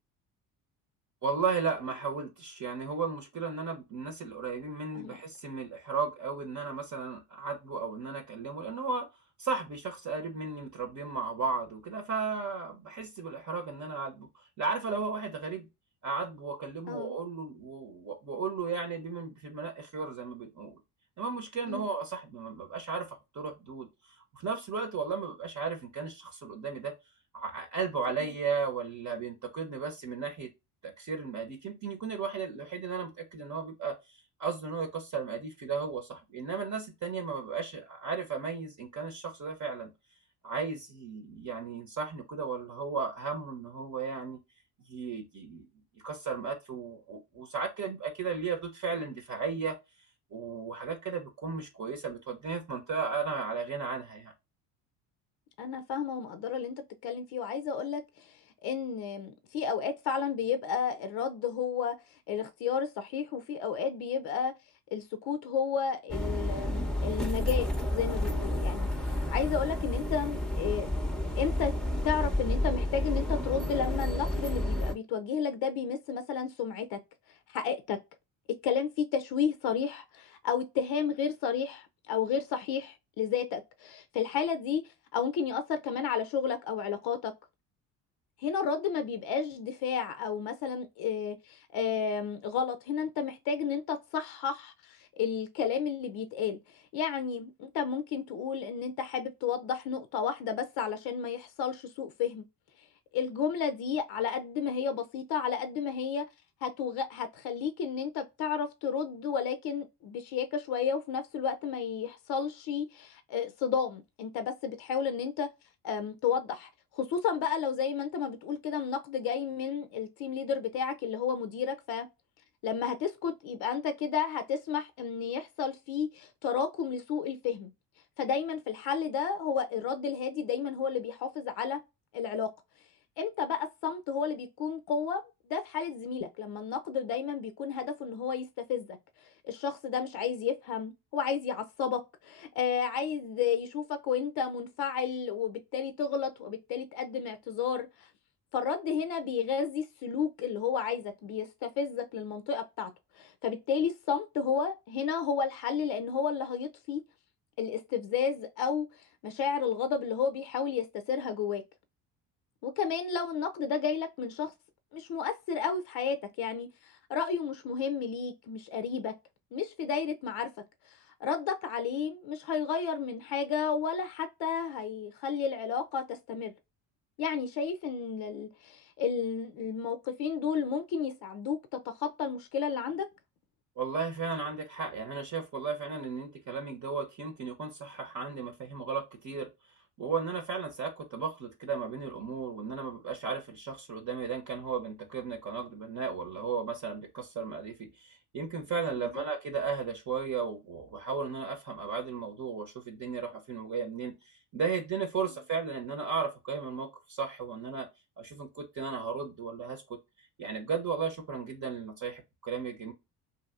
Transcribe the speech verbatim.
والله لأ، ما حاولتش، يعني هو المشكلة إن أنا الناس القريبين منّي اهم. باحس من الإحراج أوي إن أنا مثلًا أعاتبه أو إن أنا أكلمه، لإن هو صاحبي، شخص قريب منّي، متربيين مع بعض وكده، فباحس بالإحراج إن أنا أعاتبه. لا عارفة لو هو واحد غريب أعاتبه وأكلمه آه. وأقول له و و وأقول له يعني بمن في المناقي خيار زي ما بنقول. إنما المشكلة إن هو اهم. صاحبي، ما بابقاش عارف أحط له حدود، وفي نفس الوقت والله ما بابقاش عارف إن كان الشخص اللي قدامي ده ع قلبه عليّا والّا بينتقدني بس من ناحية تكسير المقاديف. يمكن يكون الواحد الوحيد اللي أنا متأكد إن هو بيبقى قصده إن هو يكسّر مقاديفي ده هو صاحبي، إنّما الناس التانية ما بابقاش عارف أميّز إن كان الشخص ده فعلًا عايز ي يعني ينصحني وكده والّا هو هَمّه إن هو يعني ي ي يكسّر مقادفي، و و وساعات كده بيبقى كده ليّا ردود فعل اندفاعية وحاجات كده بتكون مش كويسة، بتودّيني في منطقة أنا على غنى عنها يعني. أنا فاهمة ومقدّرة اللي أنت بتتكلم فيه، وعايزة أقول لك إن في أوقات فعلًا بيبقى الرَد هو الاختيار الصحيح، وفي أوقات بيبقى السكوت هو ال آمم، النجاة زي ما بيقولوا. يعني عايزة أقول لك إن أنت آآ، إمتى تعرف إن أنت محتاج إن أنت ترُد لمّا النقد اللي بيبقى بيتوجه لك ده بيمس مثلًا سُمعتك، حقيقتك، الكلام فيه تشويه صريح أو اتهام غير صريح أو غير صحيح لذاتك. في الحالة دي أو ممكن يأثّر كمان على شغلك أو علاقاتك. هنا الرد ما بيبقاش دفاع أو مثلًا آآ آمم غلط، هنا أنت محتاج إن أنت تصحّح الكلام اللي بيتقال. يعني أنت ممكن تقول إن أنت حابب توضّح نقطة واحدة بس علشان ما يحصلش سوء فِهم. الجملة دي على قد ما هي بسيطة، على قد ما هي هتغ هتخلّيك إن أنت بتعرف ترُد ولكن بشياكة شوية، وفي نفس الوقت ما يحصلش آآ صدام. أنت بس بتحاول إن أنت آمم توضّح، خصوصًا بقى لو زي ما أنت ما بتقول كده النقد جاي من الteam leader بتاعك اللي هو مديرك، فلمّا هتسكت يبقى أنت كده هتسمح إن يحصل فيه تراكم لسوء الفهم. فدايمًا في الحل ده هو الرد الهادي دايمًا هو اللي بيحافظ على العلاقة. إمتى بقى الصمت هو اللي بيكون قوة؟ ده في حالة زميلك، لمّا النقد دايمًا بيكون هدفه إن هو يستفزك. الشخص ده مش عايز يفهم، هو عايز يعصّبك، آآ عايز يشوفك وأنت منفعل وبالتالي تغلط وبالتالي تقدّم اعتذار. فالرد هنا بيغذي السلوك اللي هو عايزك، بيستفزك للمنطقة بتاعته. فبالتالي الصمت هو هنا هو الحل، لإن هو اللي هيطفي الاستفزاز أو مشاعر الغضب اللي هو بيحاول يستثيرها جواك. وكمان لو النقد ده جاي لك من شخص مش مؤثر أوي في حياتك، يعني رأيه مش مهم ليك، مش قريبك، مش في دايرة معارفك، ردك عليه مش هيغير من حاجة ولا حتى هيخلي العلاقة تستمر. يعني شايف إن ال- ال- الموقفين دول ممكن يساعدوك تتخطى المشكلة اللي عندك؟ والله فعلًا عندِك حق، يعني أنا شايف والله فعلًا إن أنتِ كلامِك دوّة يمكن يكون صحّح عندي مفاهيم غلط كتير، وهو إن أنا فعلًا ساعات كنت باخلط كده ما بين الأمور، وإن أنا ما بابقاش عارف الشخص اللي قدامي ده إن كان هو بينتقدني كنقد بناء والّا هو مثلًا بيكسّر مقاديفي. يمكن فعلًا لمّا أنا بالضبط. كده أهدى شوية و واحاول إن أنا أفهم أبعاد الموضوع وأشوف الدنيا رايحة فين وجاية منين، ده هيدّيني فرصة فعلًا إن أنا أعرف أقيّم الموقف صح، وإن أنا أشوف إن كنت أنا هارُد والّا هاسكت. يعني بجد والله شكرًا جدًا لنصايحِك وكلامِك الجميل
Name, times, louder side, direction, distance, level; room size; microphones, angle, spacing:
voice 1, 1.2-9.1 9.4-15.7 16.0-20.7 21.2-23.9 24.3-26.9 27.3-30.5 30.8-34.0 34.4-39.9 40.4-44.4 44.9-45.7 46.0-49.8 50.3-54.3 183.8-189.5 190.0-204.1 204.5-207.9 208.2-209.8 210.4-212.9, right 5 dB, 40° right, 0.9 m, -35 dB
voice 2, 55.6-58.3 58.6-62.0 62.3-64.5 64.9-70.9 71.4-71.7 72.0-77.0 77.5-78.0 78.6-87.3 88.4-102.4 103.1-106.3 106.6-115.5 115.8-122.1 122.6-127.7 128.2-131.8 132.1-132.5 133.2-139.0 139.4-148.1 148.5-152.9 153.2-157.0 157.6-158.9 159.2-161.6 162.6-164.5 164.9-169.1 169.5-170.5 170.9-176.5 177.2-183.1 199.0-199.2, left 7 dB, 55° left, 0.6 m, -32 dB
sound 1, 66.1-74.9, left 1 dB, ahead, 0.7 m, -31 dB
2.8 x 2.8 x 2.4 m
hypercardioid pair, 60°, 47 cm